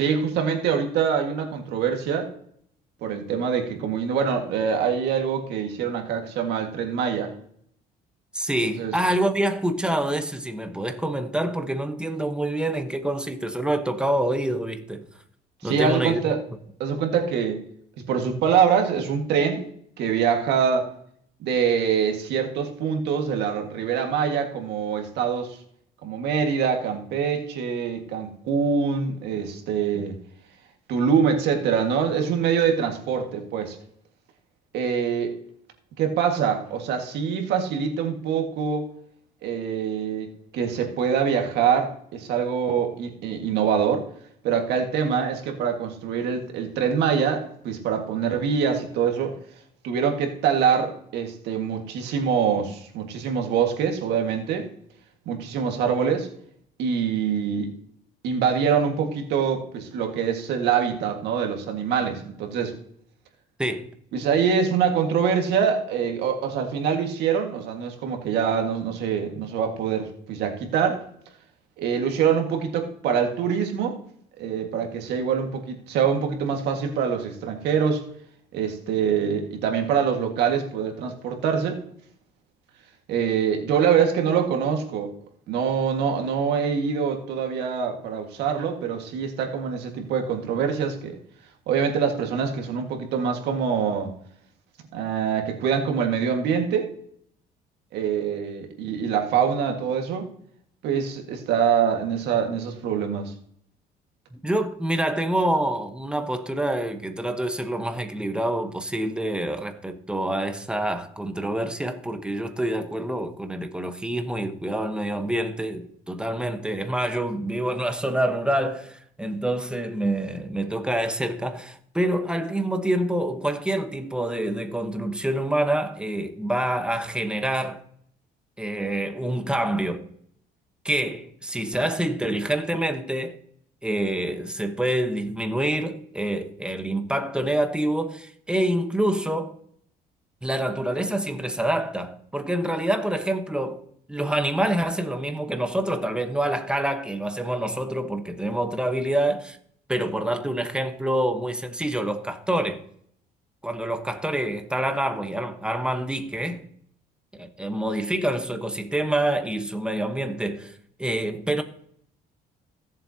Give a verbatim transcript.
Sí, justamente ahorita hay una controversia por el tema de que como, bueno, eh, hay algo que hicieron acá que se llama el Tren Maya. Sí, ah, Entonces, algo había escuchado de eso, si me podés comentar, porque no entiendo muy bien en qué consiste, solo he tocado oído, ¿viste? No sí, haz tengo de una idea. cuenta, haz de cuenta que, pues, por sus palabras, es un tren que viaja de ciertos puntos de la Ribera Maya, como estados como Mérida, Campeche, Cancún, este, Tulum, etcétera, ¿no? Es un medio de transporte, pues. Eh, ¿qué pasa? O sea, sí facilita un poco eh, que se pueda viajar, es algo i- i- innovador, pero acá el tema es que para construir el, el Tren Maya, pues para poner vías y todo eso, tuvieron que talar este, muchísimos, muchísimos bosques, obviamente, muchísimos árboles, y invadieron un poquito pues, lo que es el hábitat, ¿no? De los animales. Entonces, Sí, pues ahí es una controversia, eh, o, o sea, al final lo hicieron, o sea, no es como que ya no, no se, no se va a poder pues ya quitar. Eh, lo hicieron un poquito para el turismo, eh, para que sea igual un poquito, sea un poquito más fácil para los extranjeros, este, y también para los locales poder transportarse. Eh, yo la verdad es que no lo conozco, no, no, no he ido todavía para usarlo, pero sí está como en ese tipo de controversias que obviamente las personas que son un poquito más como, ah, que cuidan como el medio ambiente eh, y, y la fauna, todo eso, pues está en esa, en esos problemas. yo, mira, tengo una postura de que trato de ser lo más equilibrado posible respecto a esas controversias, porque yo estoy de acuerdo con el ecologismo y el cuidado del medio ambiente totalmente. Es más, yo vivo en una zona rural, entonces me, me toca de cerca, pero al mismo tiempo, cualquier tipo de, de construcción humana eh, va a generar eh, un cambio que si se hace inteligentemente, eh, se puede disminuir eh, el impacto negativo e incluso la naturaleza siempre se adapta. Porque en realidad, por ejemplo, los animales hacen lo mismo que nosotros, tal vez no a la escala que lo hacemos nosotros porque tenemos otra habilidad, pero por darte un ejemplo muy sencillo, los castores. Cuando los castores talan árboles y ar- arman diques, eh, eh, modifican su ecosistema y su medio ambiente. Eh, pero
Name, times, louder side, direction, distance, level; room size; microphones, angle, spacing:
voice 1, 0.0-2.3 3.0-7.3 8.8-8.9 15.6-16.4 16.8-17.6 18.1-19.7 20.0-20.9 21.4-25.6 26.0-30.2 30.9-33.8 34.7-35.3 36.0-38.9 39.4-44.1 44.4-49.3 49.8-54.7 55.3-56.3 56.8-57.7 58.2-62.8 64.1-71.0 71.8-74.0 74.4-78.0 78.5-81.8 83.1-85.1 85.5-91.2 91.7-94.2 94.9-96.9 97.9-100.3 100.8-103.3, right 7 dB, 80° right, 1.8 m, -24 dB
voice 2, 8.3-15.0 15.6-16.2 29.9-30.1 63.6-63.9 104.3-127.8 128.6-130.1 130.8-133.4 133.8-139.5 140.4-143.8 144.1-149.6 149.9-152.8 153.6-156.6 157.3-160.7 161.0-161.6, right 1 dB, 5° right, 1.1 m, -26 dB
16.5 x 7.4 x 2.8 m
cardioid pair, 110°, 17 cm